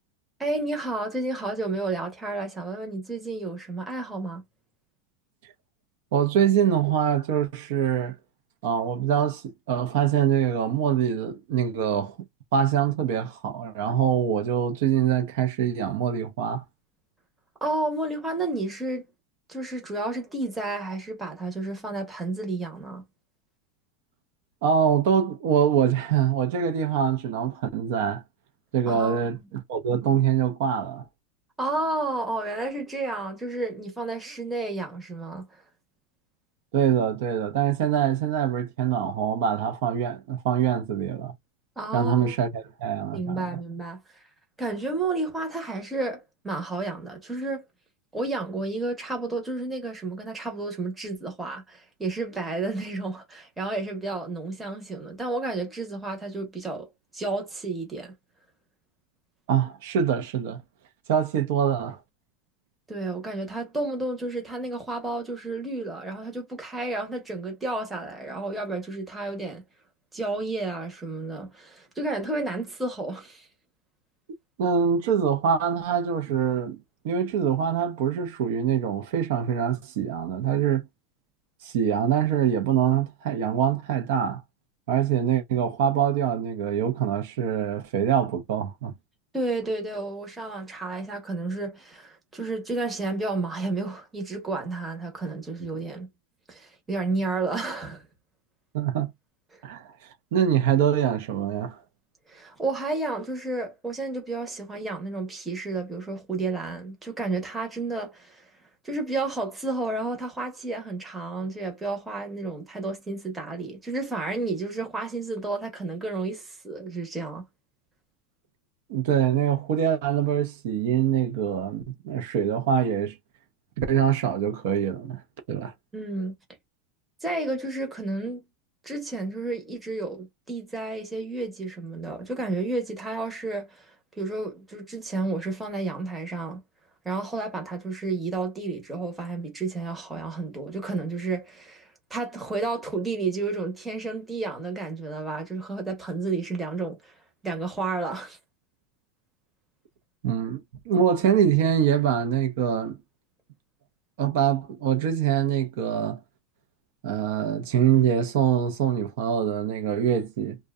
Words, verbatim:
哎，你好，最近好久没有聊天儿了，想问问你最近有什么爱好吗？我最近的话就是，啊、我比较喜呃发现这个茉莉的那个花香特别好，然后我就最近在开始养茉莉花。哦，茉莉花，那你是就是主要是地栽，还是把它就是放在盆子里养呢？哦，都我我这我这个地方只能盆栽，这个哦否则冬天就挂了。哦哦，原来是这样，就是你放在室内养是吗？对的对的，但是现在现在不是天暖和，我把它放院放院子里了，让它们哦，晒晒太阳啊明白啥的。明白，感觉茉莉花它还是蛮好养的，就是我养过一个差不多，就是那个什么跟它差不多的什么栀子花，也是白的那种，然后也是比较浓香型的，但我感觉栀子花它就比较娇气一点。啊，是的是的，娇气多了。对，我感觉它动不动就是它那个花苞就是绿了，然后它就不开，然后它整个掉下来，然后要不然就是它有点蕉叶啊什么的，就感觉特别难伺候。嗯，栀子花它就是因为栀子花它不是属于那种非常非常喜阳的，它是喜阳，但是也不能太阳光太大，而且那个花苞掉那个有可能是肥料不够。嗯对对对，我我上网查了一下，可能是就是这段时间比较忙，也没有一直管它，它可能就是有点有点蔫儿了。那你还都养什么呀？我还养，就是我现在就比较喜欢养那种皮质的，比如说蝴蝶兰，就感觉它真的就是比较好伺候，然后它花期也很长，就也不要花那种太多心思打理，就是反而你就是花心思多，它可能更容易死，是这样。对，那个蝴蝶兰的不是喜阴那个呃水的话也是非常少就可以了嘛，对吧？嗯，再一个就是可能之前就是一直有地栽一些月季什么的，就感觉月季它要是，比如说就是之前我是放在阳台上，然后后来把它就是移到地里之后，发现比之前要好养很多，就可能就是它回到土地里就有一种天生地养的感觉了吧，就是和在盆子里是两种两个花儿了。嗯，我前几天也把那个，我把我之前那个。呃，情人节送送女朋友的那个月季，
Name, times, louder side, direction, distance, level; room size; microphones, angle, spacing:
voice 1, 0.4-4.4 17.6-19.1 19.5-23.0 28.9-29.4 31.6-35.6 41.8-42.4 43.1-44.3 44.6-47.6 48.1-58.1 62.9-69.6 70.1-73.5 89.3-96.1 96.5-98.1 99.5-99.6 102.3-108.5 108.8-117.5 125.9-126.3 127.2-128.4 128.8-136.6 137.0-147.1 147.4-148.4, right 3 dB, 5° right, 0.8 m, -31 dB
voice 2, 6.1-8.2 8.6-12.2 12.5-16.6 24.6-28.2 28.7-31.0 36.7-41.3 41.9-43.6 59.5-60.6 61.1-62.0 74.6-76.8 77.0-80.8 81.6-84.4 84.9-88.9 98.7-99.1 99.6-101.8 118.9-123.2 123.8-125.2 125.5-125.7 150.2-153.0 154.2-156.2 157.0-160.6, right 8 dB, 55° right, 0.6 m, -24 dB
2.6 x 2.2 x 2.3 m
supercardioid pair, 175°, 0 cm